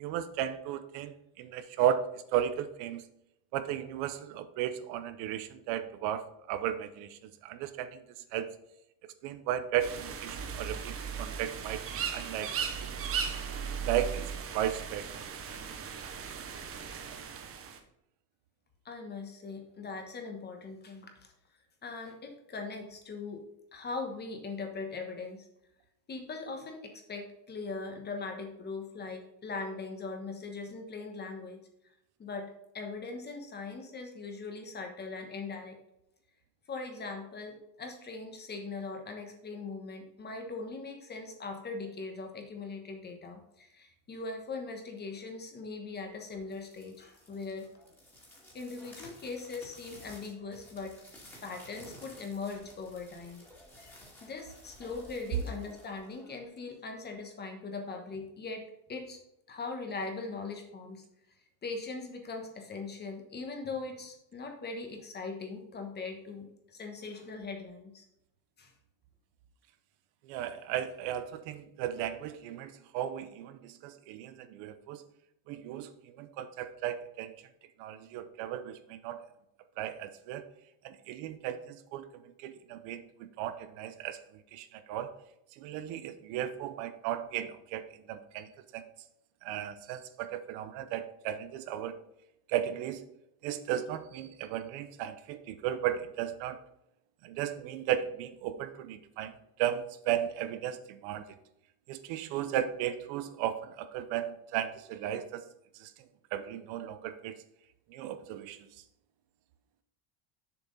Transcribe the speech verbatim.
Humans tend to think in a short historical frames, but the universe operates on a duration that dwarfs our imaginations. Understanding this helps explain why direct communication or repeated contact might be unlikely, like it's widespread. I must say that's an important point. And it connects to how we interpret evidence. People often expect clear, dramatic proof like landings or messages in plain language, but evidence in science is usually subtle and indirect. For example, a strange signal or unexplained movement might only make sense after decades of accumulated data. U F O investigations may be at a similar stage where individual cases seem ambiguous but patterns could emerge over time. This slow building understanding can feel unsatisfying to the public, yet it's how reliable knowledge forms. Patience becomes essential, even though it's not very exciting compared to sensational headlines. Yeah, I, I also think that language limits how we even discuss aliens and U F Os. We use human concepts like attention, technology, or travel, which may not apply elsewhere. And alien intelligence could communicate in a way we don't recognize as communication at all. Similarly, a U F O might not be an object in the mechanical sense, uh, sense but a phenomena that challenges our categories. This does not mean abandoning scientific rigor, but it does not and does mean that being open to redefine terms when evidence demands it. History shows that breakthroughs often occur when scientists realize that existing vocabulary no longer fits new observations.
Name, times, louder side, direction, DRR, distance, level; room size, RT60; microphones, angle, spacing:
voice 1, 0.0-3.0 3.5-8.0 8.3-8.5 9.2-12.7 13.8-15.1 70.2-75.0 75.5-77.3 77.8-79.2 79.8-80.4 80.8-84.2 84.5-85.1 85.6-88.8 89.4-92.0 92.5-93.0 93.4-96.6 97.2-99.3 99.6-101.3 101.9-105.4 105.8-105.9 106.3-107.4 107.9-108.6, right 11 dB, 70° right, 11 dB, 0.9 m, -35 dB
Female Tawny in the rain, 9.8-17.8, right 6 dB, 30° right, 0.8 m, -37 dB
voice 2, 18.8-21.3 21.8-23.4 23.7-25.5 26.1-31.6 32.2-35.8 36.7-47.7 48.5-51.0 51.4-53.5 53.8-58.6 58.9-61.0 61.6-68.1 68.6-68.7, left 4 dB, 20° left, 4 dB, 1.2 m, -40 dB
sound 1, 46.4-56.7, equal, 5° left, 2.1 m, -54 dB
7.1 x 5.9 x 4.0 m, 0.82 s
cardioid pair, 165°, 47 cm